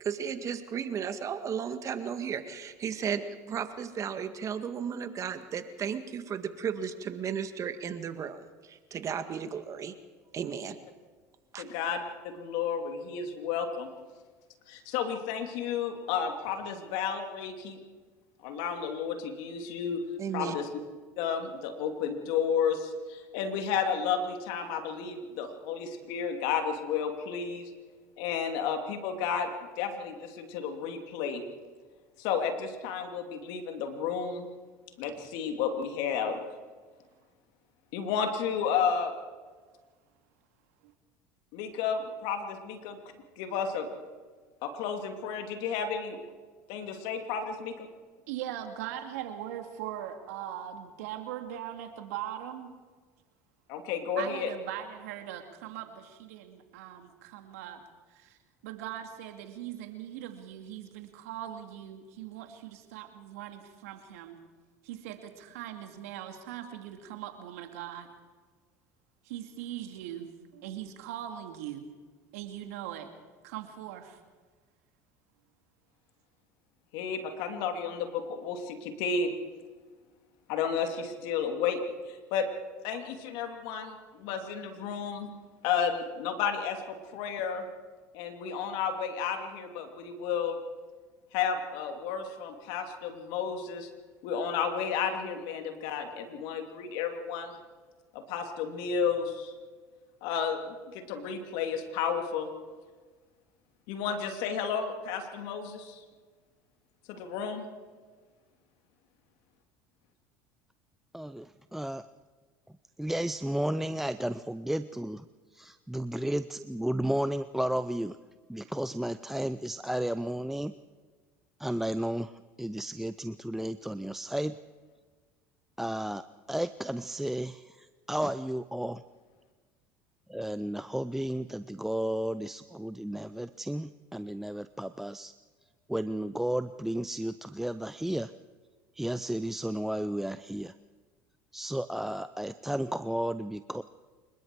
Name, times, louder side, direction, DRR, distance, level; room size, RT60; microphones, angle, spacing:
voice 1, 0.0-8.4 8.7-9.9 10.3-10.8 11.5-11.6 20.2-20.5, right 7 dB, 40° right, 9 dB, 1.9 m, -34 dB
voice 2, 11.6-13.9 14.7-17.8 18.4-20.0 20.3-20.8 21.2-27.7 28.2-29.5 29.8-31.4 32.2-34.5 35.0-36.4 37.9-39.1 41.5-43.0 43.4-43.9 44.6-46.2 46.7-47.9 53.7-54.5 76.9-79.3 80.5-81.8 82.1-82.5 82.8-85.3 85.6-87.7 88.1-90.6 91.3-93.9 94.2-97.6 98.1-99.5 100.2-102.5 103.9-106.0 107.1-107.7, left 6 dB, 70° left, 5 dB, 2.8 m, -32 dB
voice 3, 48.3-52.8 54.2-57.8 58.1-58.4 58.6-64.4 64.8-68.1 69.2-71.9 72.3-73.1 73.4-74.2, right 11 dB, 80° right, 6 dB, 2.3 m, -40 dB
voice 4, 111.1-112.1 113.0-115.2 115.5-118.2 118.5-120.7 121.6-124.6 125.8-129.0 130.3-135.3 135.9-138.3 138.9-140.7 141.5-143.8, right 1 dB, 5° right, 12 dB, 0.6 m, -33 dB
25.5 x 21.5 x 4.8 m, 1.5 s
hypercardioid pair, 80°, 8 cm